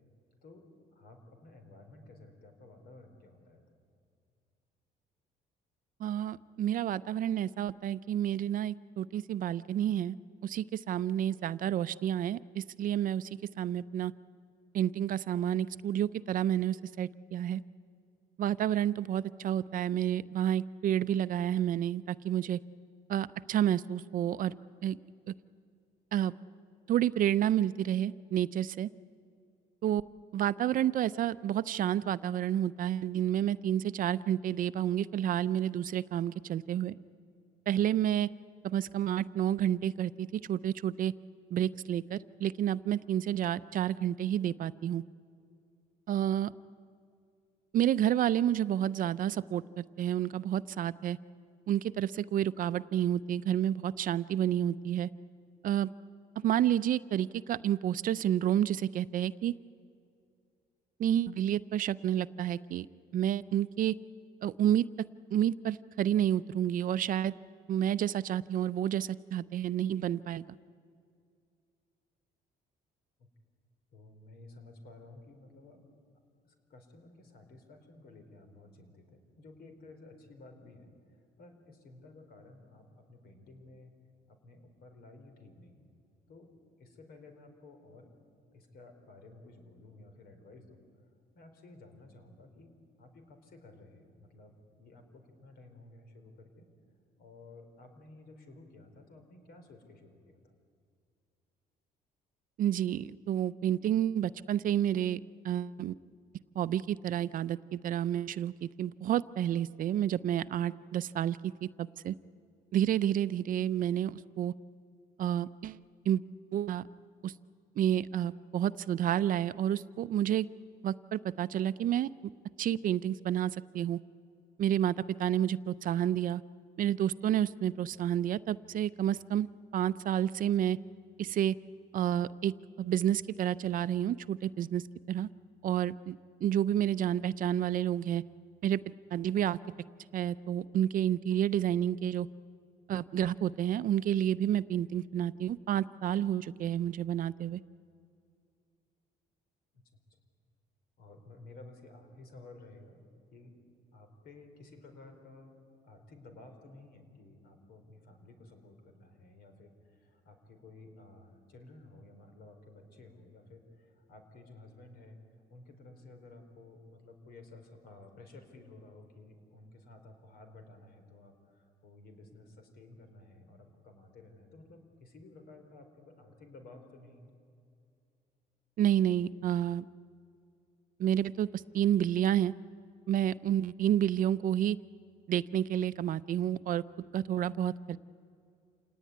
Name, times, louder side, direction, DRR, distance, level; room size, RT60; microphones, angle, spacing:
voice 1, 0.9-3.6 73.2-73.3 73.9-75.8 76.4-85.9 86.3-88.1 88.5-90.8 91.3-92.7 93.0-96.7 97.2-100.5 149.7-149.8 151.0-153.6 153.9-155.6 155.8-165.2 165.5-177.3, left 2 dB, 65° left, 6 dB, 4.6 m, -54 dB
voice 2, 6.0-10.2 10.4-13.3 13.6-14.1 14.7-17.6 18.4-22.6 23.1-25.0 26.1-26.3 26.9-28.9 29.8-30.0 30.3-37.0 37.7-38.3 38.6-41.1 41.5-45.0 46.1-46.5 47.7-51.2 51.7-55.1 55.6-55.9 56.4-59.5 61.0-62.9 63.1-63.9 64.4-64.9 65.3-67.3 67.7-70.4 102.6-105.9 106.6-112.1 112.7-114.5 115.2-115.8 116.1-116.2 116.5-116.9 117.2-117.3 117.8-120.5 120.8-122.3 122.6-124.0 124.6-126.4 126.8-129.5 129.7-130.8 131.2-131.6 131.9-132.5 132.8-135.3 135.6-138.2 138.6-138.8 139.1-139.6 140.1-142.3 142.9-147.6 178.8-179.8 181.0-182.5 183.1-184.8 185.3-186.8 187.1-188.0, right 11 dB, 55° right, 16 dB, 0.6 m, -30 dB
27.5 x 18.5 x 9.5 m, 2.4 s
cardioid pair, 110°, 17 cm